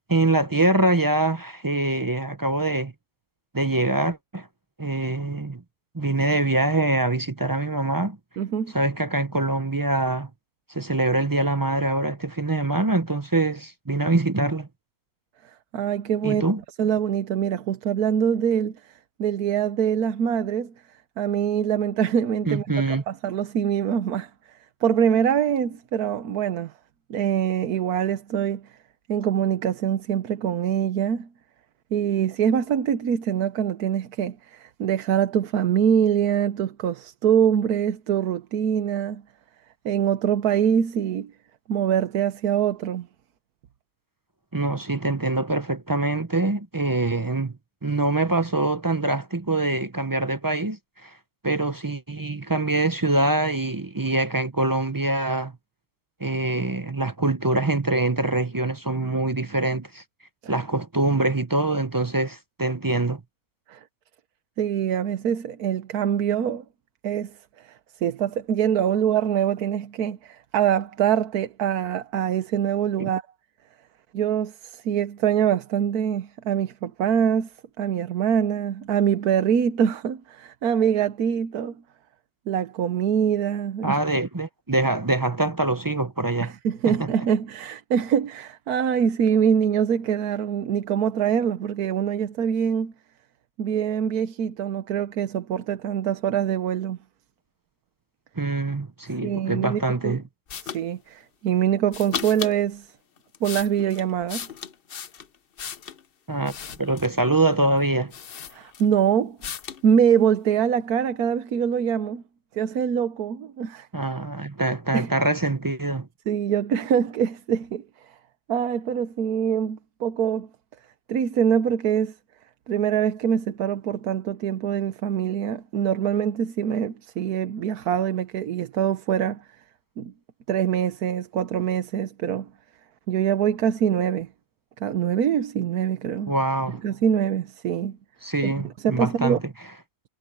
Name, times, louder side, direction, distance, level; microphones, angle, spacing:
voice 1, 0.1-2.9 3.5-4.5 4.8-5.6 5.9-8.2 8.7-10.3 10.7-14.7 16.2-16.6 22.4-23.0 44.5-47.5 47.8-51.1 51.4-55.5 56.2-60.0 60.5-63.2 73.0-73.1 83.8-86.5 86.9-87.1 98.4-100.2 106.3-106.5 106.8-108.1 113.9-116.1 136.3-136.8 138.2-139.4, right 2 dB, 25° right, 0.4 m, -24 dB
voice 2, 8.4-8.7 15.7-16.4 16.8-18.7 19.2-20.7 21.2-24.3 24.8-26.7 27.1-28.6 29.1-31.3 31.9-39.2 39.8-41.3 41.7-43.1 60.4-60.6 63.7-63.8 64.6-66.6 67.0-67.3 67.6-67.7 68.0-73.2 74.1-77.5 77.8-81.7 82.5-84.0 86.4-92.9 93.6-97.0 99.2-100.2 100.6-102.9 103.4-104.5 108.5-109.4 109.8-112.2 112.5-113.9 114.9-115.1 116.3-117.8 118.5-120.5 121.1-122.1 122.7-129.4 130.0-130.1 130.5-132.5 133.1-134.3 134.8-136.3 136.8-138.0 138.4-138.5 138.8-139.4, right 8 dB, 85° right, 1.4 m, -24 dB
sound 1, 100.5-100.8 101.9-102.6 103.2-106.0 106.4-107.2 107.8-107.9 108.1-109.0 109.4-109.8, left 7 dB, 45° left, 0.9 m, -36 dB
omnidirectional pair, 1.6 m